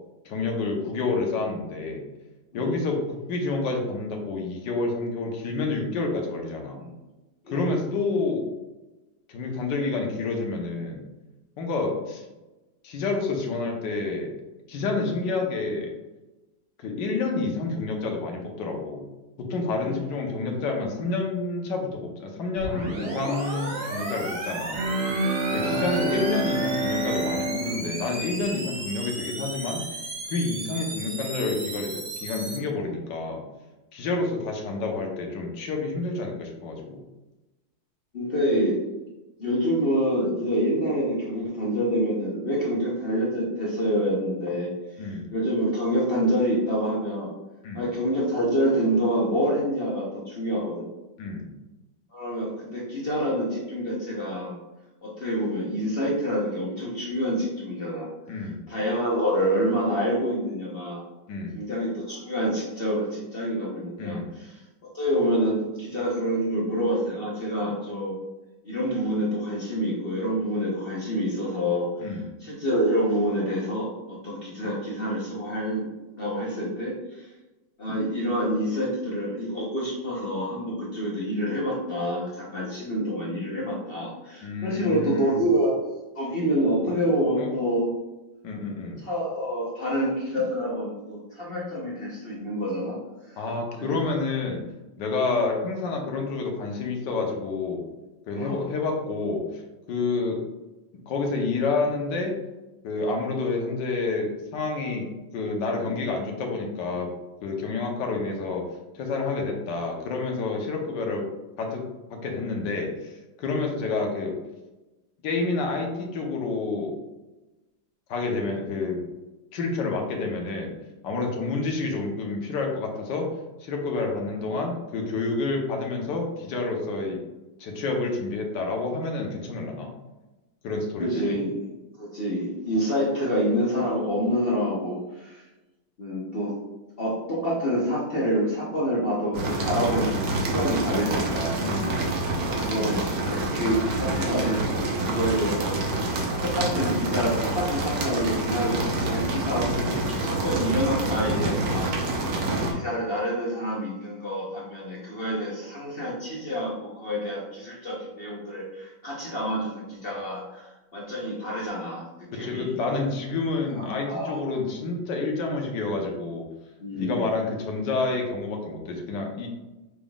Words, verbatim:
경력을 구 개월을 쌓았는데 여기서 국비 지원까지 받는다고 이 개월, 삼 개월 길면은 육 개월까지 걸리잖아. 그러면서 또 경력 단절 기간이 길어지면은 뭔가 기자로서 지원할 때 기자는 신기하게 그 일 년 이상 경력자도 많이 뽑더라고. 보통 다른 직종은 경력자면 삼 년 차부터 뽑잖아. 삼 년 이상 경력자를 뽑잖아. 근데 기자는 일 년 이상 경력자도 많이 뽑는데 난 일 년 이상 경력이 되긴 하지만 그 이상의 경력 단절 기간이, 기간이 생겨버리니까 기자로서 다시 간다고 할 때 좀 취업이 힘들지 않을까 싶어가지고. 근데 요즘은 이제 옛날에는 경력 단절되면은 왜 경력 단절됐어요였는데 음, 요즘은 경력 단절이 있다고 하면 아, 음, 경력 단절된 동안 뭘 했냐가 더 중요하거든. 음, 그러면 근데 기자라는 직종 자체가 어떻게 보면 인사이트라는 게 엄청 중요한 직종이잖아. 음, 다양한 거를 얼마나 알고 있느냐가 음, 굉장히 또 중요한 직장, 직장이다 보니까 음, 어떻게 보면은 기자 그런 걸 물어봤을 때, 아, 제가 저 이런 부분에도 관심이 있고 이런 부분에도 관심이 있어서 음, 실제로 이런 부분에 대해서 어떤 기사, 기사를 쓰고 한다고 했을 때, 아, 이러한 인사이트들을 얻고 싶어서 한번 그쪽에도 일을 해봤다. 잠깐 쉬는 동안 일을 해봤다. 그런 식으로 또 음, 녹이면, 녹이면 어떻게 보면 어, 또 음, 음, 음. 차, 어, 다른 기자들하고는 또 차별점이 될 수도 있는 거잖아. 아, 그러면은 내가 행사나 그런 쪽에도 관심이 있어가지고 그 해보, 어, 해봤고 그 거기서 일하는데 그 아무래도 현재 상황이 그 나라 경기가 안 좋다 보니까 그 경영 악화로 인해서 퇴사를 하게 됐다. 그러면서 실업급여를 받, 받게 됐는데 그러면서 제가 그 게임이나 아이티 쪽으로 가게 되면 그 출입처를 맡게 되면은 아무래도 전문 지식이 조금 필요할 것 같아서 실업급여를 받는 동안 그 교육을 받으면서 기자로서의 재취업을 준비했다라고 하면은 괜찮을라나? 그런 스토리들이. 그지, 그지. 인사이트가 있는 사람하고 없는 사람하고 음, 또 어, 똑같은 사태를, 사건을 봐도 그 바라보는 시선이 다르니까 음, 물론 그렇게 사건을 그거에 대해서 똑같은 기사, 똑같은 사건을 기사를 기사 사건이 일어났다에 대해서 기사를 나르는 사람이 있는 거 반면에 그거에 대해서 상세한 취재하고 그거에 대한 기술적인 내용들을 같이 담아주는 기자가 완전히 다르잖아, 그치. 그, 느낌이. 나는 지금은 아이티 아, 쪽으로는 진짜 일자무식이어가지고 네가 음. 말한 그 전자의 경우밖에 못 되지. 그냥 이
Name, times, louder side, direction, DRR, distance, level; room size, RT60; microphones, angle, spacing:
voice 1, 0.2-2.0 2.5-6.8 7.5-8.5 9.3-11.0 11.6-12.2 12.8-14.4 14.7-15.9 16.8-19.0 19.4-24.8 25.5-29.9 30.3-33.4 33.9-37.0 45.0-45.3 47.6-47.8 51.2-51.5 58.3-58.6 61.3-61.6 64.0-64.3 72.0-72.3 84.4-85.5 87.4-87.5 88.4-89.0 93.4-94.6 95.0-97.8 98.3-99.6 99.9-100.4 100.9-102.3 102.8-105.1 105.3-107.1 107.4-108.7 108.9-111.3 111.6-114.4 115.2-116.9 118.1-119.0 119.5-120.7 121.0-123.3 123.6-127.2 127.6-129.9 130.6-131.4 141.6-142.0 162.3-166.5 166.9-169.5, left 3 dB, 70° left, 1 dB, 1.4 m, -29 dB
sound 1, 22.6-32.6, right 2 dB, 40° right, 1.1 m, -34 dB
Bowed string instrument, 24.7-29.0, right 2 dB, 75° right, 0.7 m, -28 dB
voice 2, 38.1-38.8 39.4-44.7 45.3-47.3 47.7-50.9 52.1-54.6 55.0-58.1 58.7-61.0 61.5-64.2 64.9-68.2 68.6-71.9 72.4-75.9 76.1-77.3 77.8-85.7 86.1-87.9 89.0-93.0 93.3-93.4 93.8-93.9 98.3-98.7 105.7-105.9 131.0-131.6 132.0-135.4 136.0-136.5 137.0-141.6 142.6-145.8 146.0-151.9 152.7-162.0 162.3-162.7 163.7-164.4 166.8-167.2, equal, 45° left, -5 dB, 0.8 m, -27 dB
sound 2, 139.3-152.7, right 2 dB, 60° right, 1.2 m, -27 dB
6.1 x 3.5 x 2.3 m, 1.1 s
omnidirectional pair, 2.0 m